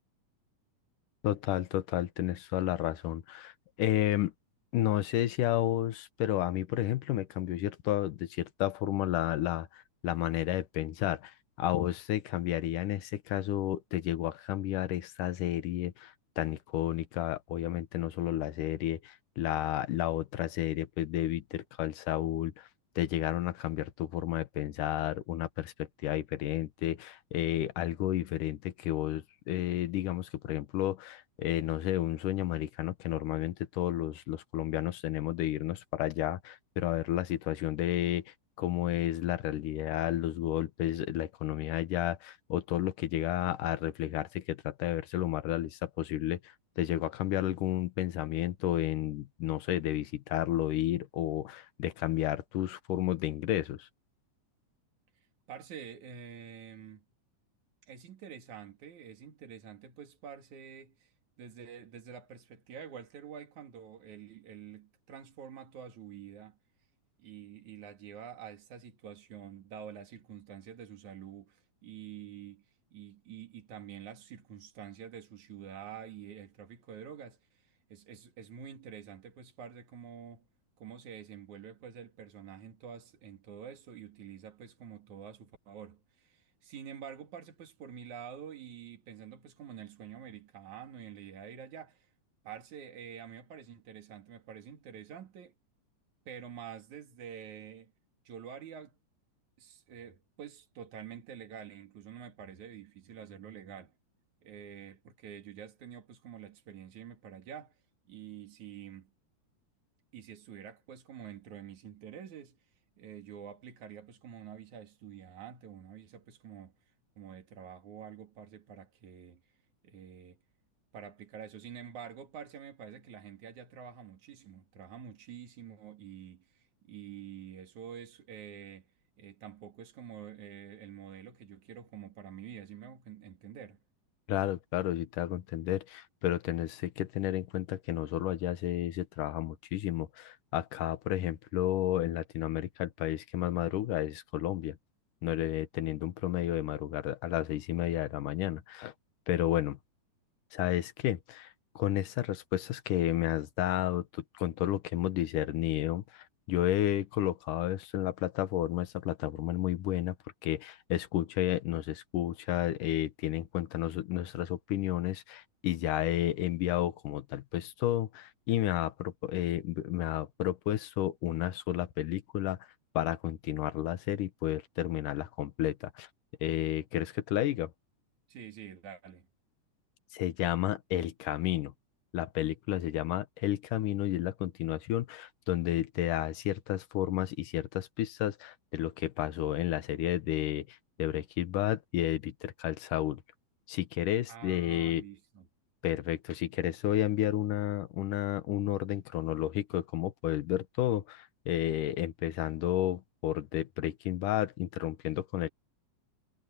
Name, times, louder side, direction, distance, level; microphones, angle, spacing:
voice 1, 1.2-3.5 3.8-4.3 4.7-22.7 23.0-53.9 134.3-144.8 145.2-148.9 149.3-149.8 150.5-160.2 160.4-172.6 172.9-176.1 176.4-177.7 180.1-181.7 182.1-193.2 193.7-195.0 195.8-205.5, left 13 dB, 85° left, 2.6 m, -31 dB
voice 2, 55.5-57.0 57.9-61.1 61.4-66.6 67.2-72.6 72.9-80.5 80.8-92.1 92.4-95.5 96.3-97.9 98.3-99.0 99.6-103.9 104.4-107.7 108.1-109.1 110.1-112.6 113.0-116.7 117.2-119.4 119.8-120.4 120.9-126.5 126.8-128.9 129.2-133.8 178.3-179.3 194.3-195.5, right 8 dB, 70° right, 3.6 m, -47 dB
omnidirectional pair, 3.6 m